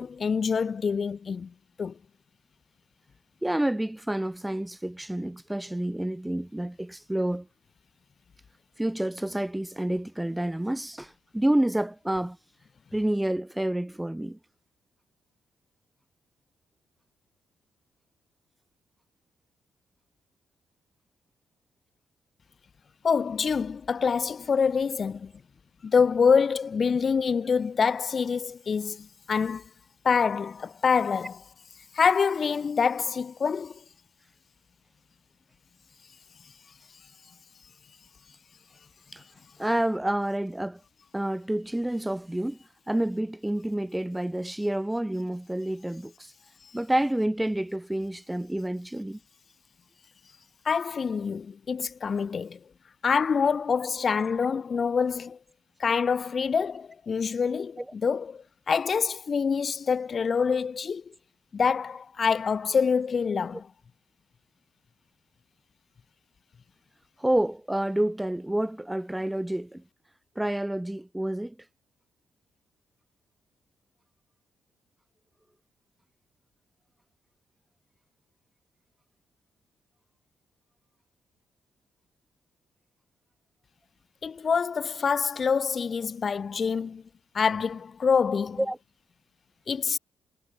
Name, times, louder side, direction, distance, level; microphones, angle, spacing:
voice 1, 0.0-1.5 1.8-1.9 23.0-25.3 25.8-29.6 30.0-31.4 31.9-33.8 46.6-46.8 50.6-52.6 53.0-55.4 55.8-61.1 61.5-63.7 84.2-87.0 87.3-88.6 89.7-90.0, left 6 dB, 40° left, 0.4 m, -26 dB
voice 2, 3.4-7.5 8.8-12.4 12.9-14.4 39.1-39.2 39.6-40.8 41.1-42.6 42.9-46.3 46.7-49.2 57.8-57.9 67.2-69.8 70.4-71.6 88.7-88.8, right 1 dB, 5° right, 0.7 m, -29 dB
cardioid pair, 90°, 0 cm